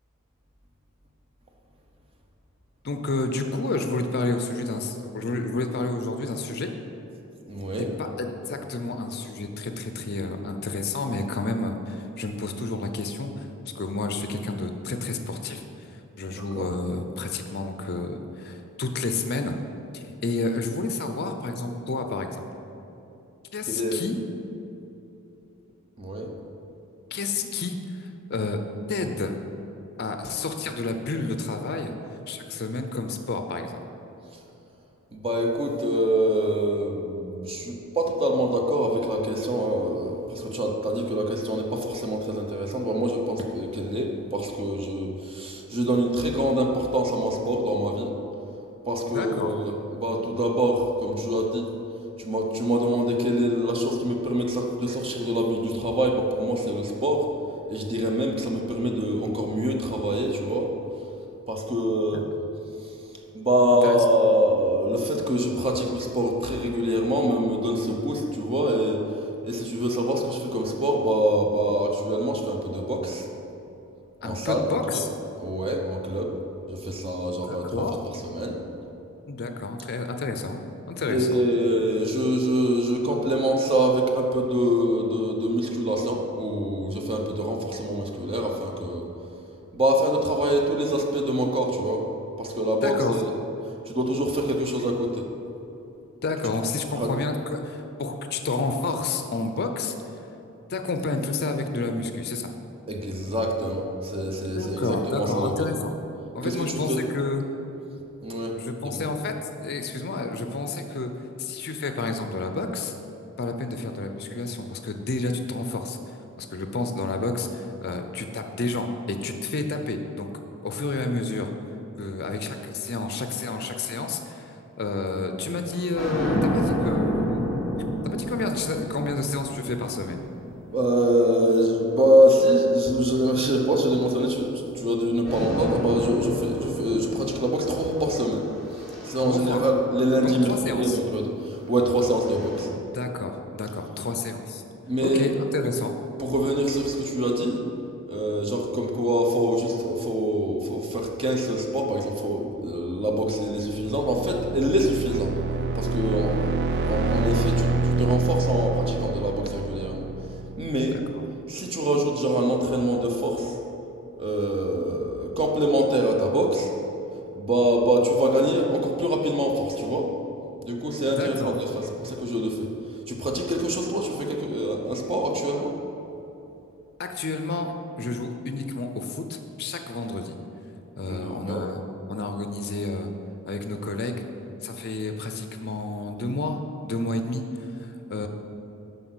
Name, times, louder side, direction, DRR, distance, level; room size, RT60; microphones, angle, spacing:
voice 1, 2.8-6.7 8.0-13.5 13.7-19.6 19.9-22.5 23.5-24.2 27.1-28.6 28.9-29.3 30.0-32.0 32.3-33.8 49.0-49.5 63.8-64.0 74.2-75.1 77.4-78.0 79.3-80.6 80.9-81.4 92.8-93.2 96.2-99.9 100.7-102.5 104.5-105.9 106.3-107.4 108.5-109.3 109.6-111.1 111.4-112.9 113.4-116.0 116.4-120.3 120.6-121.5 122.0-127.5 128.0-130.2 139.2-139.6 140.2-141.0 142.7-144.6 145.0-145.9 161.1-161.2 171.0-171.5 177.0-180.4 181.0-181.8 182.1-183.1 183.5-184.2 184.6-188.3, left 3 dB, 45° left, 6 dB, 0.5 m, -30 dB
voice 2, 7.5-7.9 16.3-16.6 23.7-24.0 26.0-26.3 35.1-48.1 48.9-51.7 52.2-57.3 57.7-60.7 61.5-62.2 62.8-62.9 63.3-69.0 69.4-73.3 74.2-74.6 74.9-75.0 75.4-76.4 76.7-77.8 78.2-78.6 81.1-89.1 89.7-92.1 92.4-93.3 93.9-95.3 97.0-97.1 102.9-105.6 106.4-107.0 108.2-109.0 130.7-138.5 138.7-142.7 144.9-145.3 146.2-147.7 148.1-155.4 155.7-156.5 156.8-160.1 160.6-161.0 161.5-163.6 164.2-166.7 167.3-170.2 170.6-172.7 173.1-175.7 181.1-181.7 188.2-188.3, equal, 25° right, 2 dB, 0.8 m, -25 dB
sound 1, 125.7-132.3 133.0-134.9 135.2-140.6 141.6-142.7, equal, ahead, 1.1 m, -31 dB
sound 2, 153.4-161.1, right 3 dB, 50° right, 0.3 m, -27 dB
7.8 x 5.4 x 6.1 m, 3.0 s
head